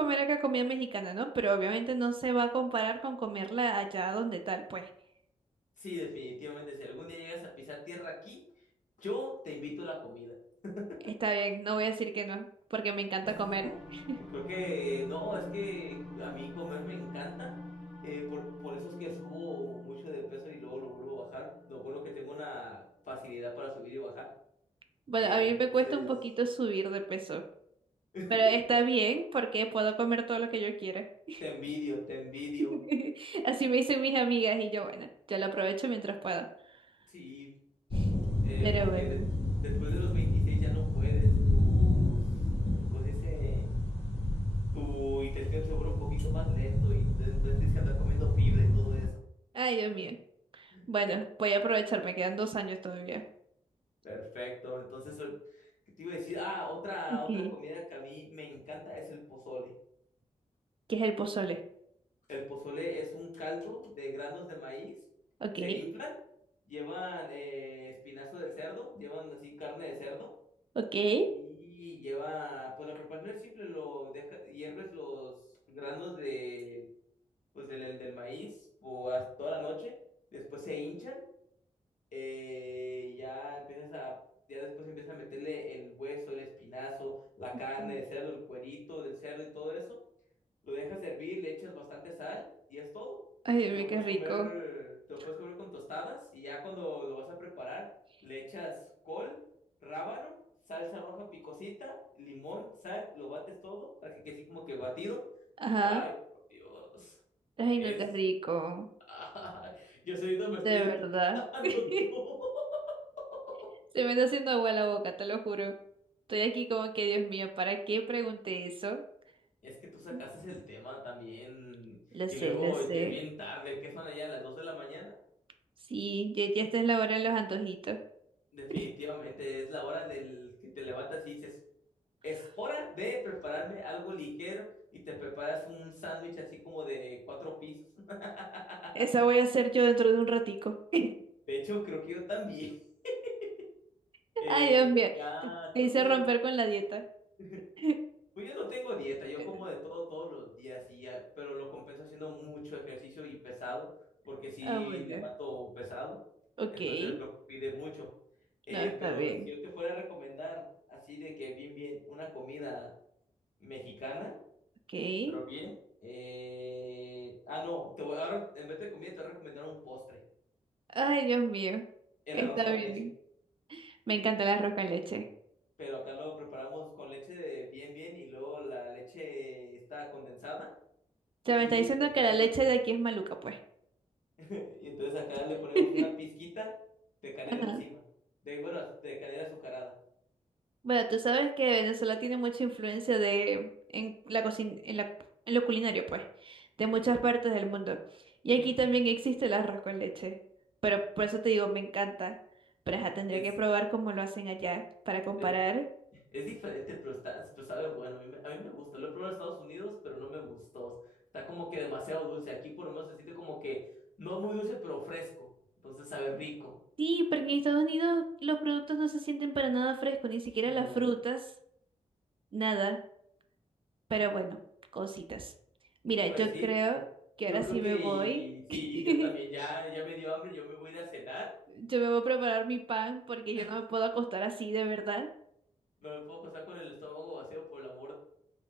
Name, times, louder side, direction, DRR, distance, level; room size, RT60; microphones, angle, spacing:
voice 1, 0.0-4.9 11.2-13.6 13.9-14.0 25.1-27.4 28.3-31.4 32.7-36.4 37.9-38.1 38.6-39.3 49.5-50.2 50.5-53.2 57.1-57.5 60.9-61.6 65.4-65.9 70.8-71.3 87.8-88.0 93.5-94.5 105.6-106.0 107.6-108.9 110.6-112.0 113.9-115.7 116.3-119.0 120.1-120.2 122.1-123.2 125.9-128.0 128.7-128.9 138.9-141.1 144.5-145.1 145.7-147.0 147.8-148.0 154.6-155.2 156.6-157.2 158.7-159.5 164.9-165.4 170.9-171.8 172.3-173.1 173.7-175.2 181.5-183.6 185.8-186.1 187.5-187.8 190.8-195.1 195.5-198.0 198.4-200.4 200.8-202.3 202.9-205.8 217.0-221.4 222.5-223.0 224.1-224.6 224.9-225.5 226.0-227.0 227.4-228.4 228.7-229.3 231.9-235.3, right 4 dB, 45° right, 7 dB, 0.4 m, -30 dB
voice 2, 5.8-8.4 9.0-10.4 10.6-11.0 13.2-13.3 14.3-17.5 18.0-24.3 25.2-26.1 28.1-28.4 31.4-32.7 37.1-37.5 38.4-39.2 39.6-42.3 42.8-43.7 44.7-49.2 50.7-50.9 54.0-55.7 56.0-59.7 62.3-65.0 65.6-66.2 66.7-70.3 71.3-75.3 75.7-76.9 77.5-79.9 80.3-81.3 82.1-84.2 84.5-90.0 90.6-93.2 93.7-97.9 98.2-98.8 99.0-99.4 99.8-100.4 100.7-105.2 105.8-106.1 106.5-107.1 107.8-108.0 109.1-110.9 111.3-111.8 112.1-113.7 119.6-122.0 122.3-125.2 128.5-131.6 132.2-134.7 135.0-139.0 141.5-142.8 143.0-143.1 143.4-143.5 144.4-144.9 145.1-146.2 147.4-147.7 148.4-153.9 154.2-156.2 156.7-158.1 158.7-162.9 163.6-164.4 165.2-170.2 172.3-172.9 175.8-180.7 181.6-182.6 184.4-186.7 187.2-188.0 188.4-189.9 196.9-197.1 198.5-198.7 203.3-203.4 205.4-205.6 206.3-210.9 211.3-213.8 214.2-215.5 215.8-216.8 220.6-221.1 226.2-226.7 227.4-231.5 233.5-233.7 236.0-238.1, left 1 dB, 75° left, -3 dB, 1.0 m, -40 dB
sound 1, 13.2-22.6, left 2 dB, ahead, 0.7 m, -46 dB
sound 2, 37.9-49.1, left 1 dB, 50° left, 1.0 m, -28 dB
2.4 x 2.1 x 3.5 m, 0.70 s
cardioid pair, 55°, 13 cm